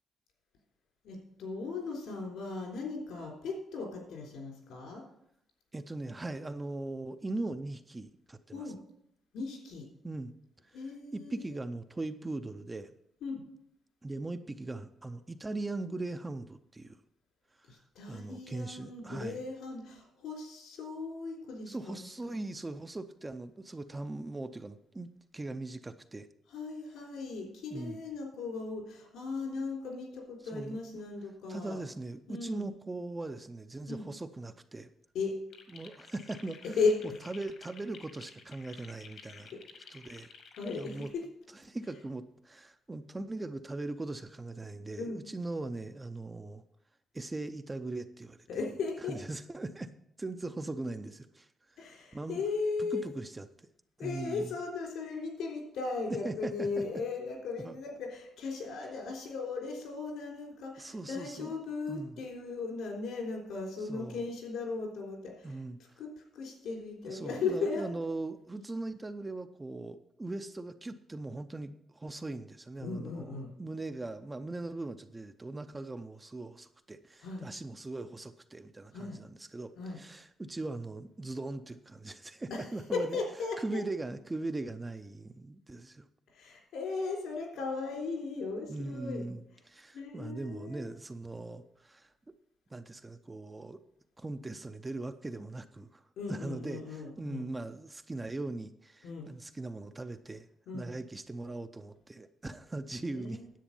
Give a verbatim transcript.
えっと、大野さんは何かペットを飼ってらっしゃいますか？えっとね、はい、あの、犬をにひき飼ってます。お、にひき。うん。へ1匹があのトイプードルで、うん。で、もういっぴきがあのイタリアングレーハウンドっていう、イタあの、リア犬種、ングはい。レーハンド。細い子ですそう、か？細い、そう、細くて、あの、すごい短毛というか、毛が短くて、はいはい。綺うん。麗な子が多い。ああ、なんか見たことあそう。ります、何度ただですか。ね、うちのうん。子はですね、全然うん。細くなくて、え、もう、あの、もう食べ、え、食べることしか考えてないみたいな人で、はいや、もう、い。とにかくもう、もうとにかく食べることしか考えてないんで、うちうん。のはね、あの、エセイタグレって言われてる感じですね。全然細くないんですよ。まん、ぷくぷくしちゃって。うえー、ん。そうだ、それ見てみたい、逆に。えー、なんかみんななんか、キャシャーで足が折れそうな、なんか、そうそう大丈そう。う夫ってん。いうようなね、なんか、そのそ犬種だろうと思って、う。うん。ぷくぷくしてるイタリアそう。だ、あンね。の、普通の板グレはこう、ウエストがキュッてもう本当に細いんですよね。あうんうんうの、ん。胸が、まあ胸の部分はちょっと出てて、お腹がもうすごい細くて、では足もすごい細くて、みたいない、はい、感じなんですけど、はい。うちはあの、ズドンっていう感じで、あの、あまりくびれが、くびれがないんですよ。えー、それかわいい、面う白い。へん。まあでもね、その、なんていうんですかね、こう、コンテストに出るわけでもなく、うんうなので、うん、んまあ、好きなように、うんうん。あの好きなものを食べて、長生うん。きしてもらおうと思って、あの自由に。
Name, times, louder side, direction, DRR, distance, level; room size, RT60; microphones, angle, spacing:
voice 1, 1.0-5.0 8.5-8.8 9.3-9.9 10.7-11.6 13.2-13.4 17.7-22.3 26.5-31.8 32.3-32.7 33.9-34.1 35.1-35.4 36.6-37.2 39.5-39.6 40.6-41.2 41.8-41.9 45.0-45.2 48.5-49.2 51.8-53.1 54.0-65.6 66.0-68.0 72.8-73.5 77.2-77.5 78.9-79.2 79.8-80.0 82.5-83.8 86.3-89.2 89.9-90.9 96.2-97.5 99.0-99.3 100.7-100.9 103.0-103.5, left 4 dB, 80° left, 0 dB, 3.5 m, -37 dB
voice 2, 5.7-8.7 10.0-10.3 10.6-10.8 11.1-12.9 14.0-17.0 17.6-17.7 18.1-19.5 21.7-26.3 27.7-28.0 30.5-30.8 31.5-34.9 35.7-36.8 37.3-39.5 39.9-40.3 40.8-41.1 41.7-46.6 47.1-48.5 49.1-49.9 50.2-51.8 52.1-52.4 52.8-53.7 54.0-54.6 56.2-56.8 57.6-57.8 60.8-61.6 61.9-62.2 63.8-64.2 65.4-66.0 67.1-83.2 83.6-86.1 88.7-92.1 92.7-93.8 94.2-96.0 96.3-100.5 100.7-103.4, right 2 dB, 15° right, 9 dB, 0.5 m, -40 dB
sound 1, 35.5-41.1, left 5 dB, 65° left, 1.5 m, -52 dB
10.0 x 8.0 x 5.4 m, 0.73 s
cardioid pair, 160°, 0 cm